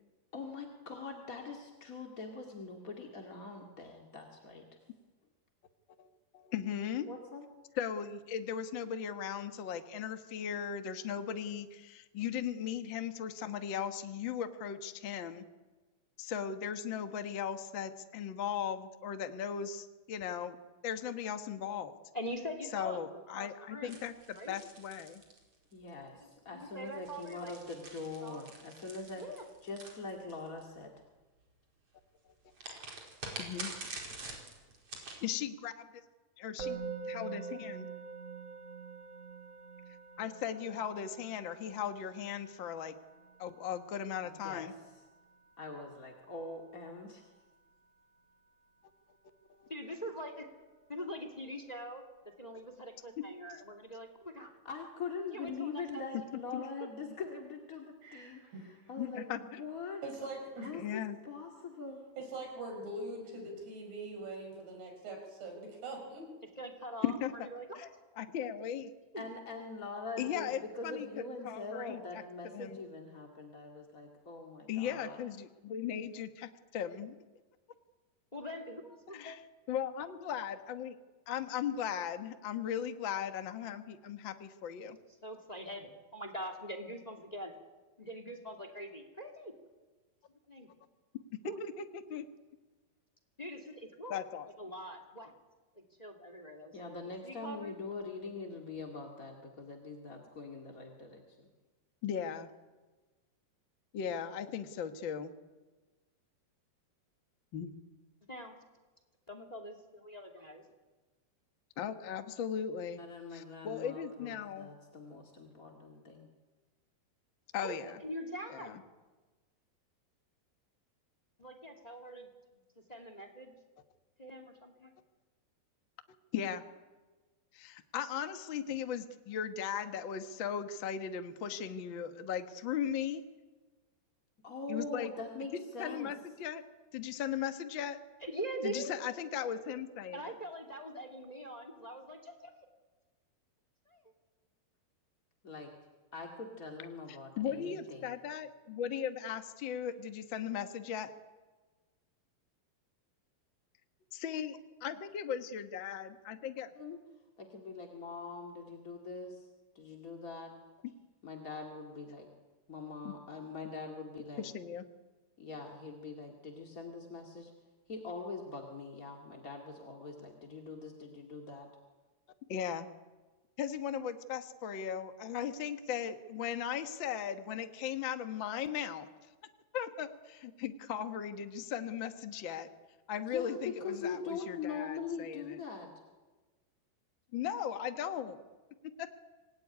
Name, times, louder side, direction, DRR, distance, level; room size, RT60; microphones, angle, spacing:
voice 1, 0.3-4.8 7.1-7.5 25.7-29.2 29.6-30.9 44.2-44.7 45.6-47.2 54.6-60.0 60.6-62.0 69.2-75.2 96.7-101.5 113.0-116.3 134.4-136.1 145.4-145.7 146.1-148.1 156.7-157.0 157.4-159.5 159.7-160.5 161.2-162.3 162.7-164.5 165.4-167.5 167.9-171.7 183.3-185.9, left 4 dB, 30° left, 1 dB, 1.8 m, -43 dB
voice 2, 6.3-7.1 7.8-15.4 16.2-21.9 22.7-25.2 33.4-33.7 35.2-36.0 36.4-37.9 40.2-42.9 43.4-44.7 49.6-49.7 53.2-53.3 56.5-56.7 59.0-59.6 60.7-61.2 67.0-67.5 67.7-67.9 68.2-68.9 70.2-71.1 71.4-72.2 72.5-72.8 74.7-77.1 79.1-79.4 79.7-80.9 81.3-85.0 91.4-92.3 94.1-94.5 102.0-102.5 103.9-105.3 107.5-107.7 111.8-113.0 113.3-114.7 117.5-118.0 118.5-118.8 126.3-126.6 127.5-133.2 134.7-135.1 135.5-136.6 136.9-138.0 138.6-140.3 147.4-151.1 154.1-156.8 163.0-163.1 164.4-164.8 172.5-172.9 173.6-179.1 179.7-182.7 183.1-185.6 187.3-188.4 189.0-189.1, left 8 dB, 75° left, 8 dB, 1.1 m, -37 dB
voice 3, 22.1-24.0 24.3-24.6 26.2-27.5 28.2-28.4 29.2-29.4 49.7-50.5 50.9-52.0 52.4-54.5 55.3-56.0 66.5-67.9 69.1-69.2 78.3-79.4 85.2-87.5 88.0-89.5 90.5-90.7 91.4-91.6 93.4-94.2 94.6-95.3 95.7-97.7 108.3-108.5 109.3-110.6 117.6-118.8 121.4-122.3 122.9-123.5 124.2-124.9 138.2-138.9 140.1-142.5 143.8-144.0, equal, 15° left, 6 dB, 1.7 m, -43 dB
sound 1, 23.9-25.9 26.9-30.6 32.6-35.2, right 3 dB, 35° right, 5.6 m, -46 dB
Musical instrument, 36.6-47.7, right 6 dB, 50° right, 2.1 m, -47 dB
voice 4, 58.0-58.7 60.0-60.7 62.2-66.3, right 2 dB, 85° right, 3 dB, 8.1 m, -43 dB
26.0 x 19.5 x 9.7 m, 1.3 s
omnidirectional pair, 4.6 m